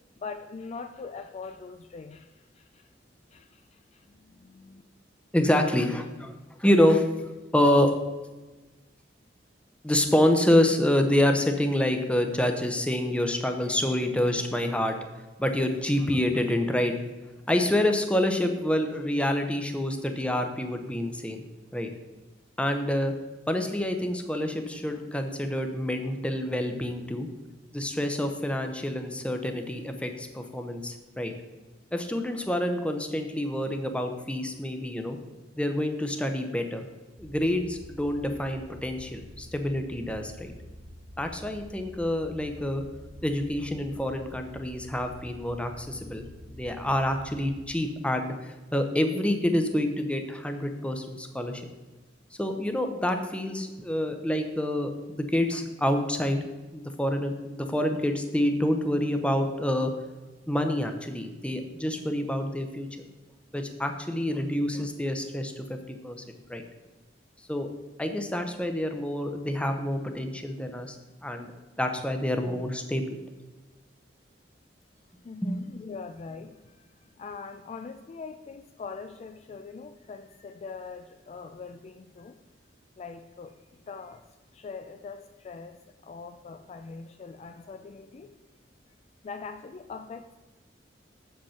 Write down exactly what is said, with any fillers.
but not to afford those dreams. Exactly. You know, uh, the sponsors, uh, they are sitting like uh, judges saying your struggle story touched my heart, but your G P A didn't, right? I swear if scholarship, well, reality shows the T R P would be insane, right? And uh, honestly, I think scholarships should consider mental well-being too. The stress of financial uncertainty affects performance, right? If students weren't constantly worrying about fees, maybe, you know, they're going to study better. Grades don't define potential, stability does, right? That's why I think uh, like uh, education in foreign countries have been more accessible. They are actually cheap, and uh, every kid is going to get one hundred percent scholarship. So, you know, that feels uh, like uh, the kids outside, the foreign the foreign kids, they don't worry about uh, money actually. They just worry about their future, which actually reduces their stress to fifty percent, right? So I guess that's why they are more they have more potential than us, and that's why they are more stable. Mhm, you are right. And honestly, I think scholarships should, you know, consider uh, well-being too, like uh, the stress, the stress of uh, financial uncertainty that actually affects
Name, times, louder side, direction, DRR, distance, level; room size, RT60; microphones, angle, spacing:
voice 1, 0.2-2.3 2.5-2.9 3.3-4.8 75.2-76.8 77.2-82.4 83.0-83.6 83.9-84.2 84.5-85.8 86.0-88.3 89.2-90.4, left 4 dB, 35° left, 8 dB, 0.3 m, -42 dB
voice 2, 5.3-6.3 6.6-7.9 9.8-15.0 15.4-16.9 17.5-21.4 21.7-21.9 22.6-23.1 23.5-27.3 27.7-31.3 31.9-35.2 35.6-36.9 37.2-40.5 41.2-42.8 43.2-46.2 46.5-51.7 52.4-56.4 56.7-59.9 60.5-62.9 63.5-66.6 67.5-67.7 68.0-71.0 71.2-71.5 71.8-73.0 75.4-75.6, left 1 dB, 5° left, 5 dB, 0.7 m, -27 dB
sound 1, 37.2-47.6, equal, 75° right, 1.0 m, -47 dB
7.2 x 5.4 x 5.6 m, 1.2 s
head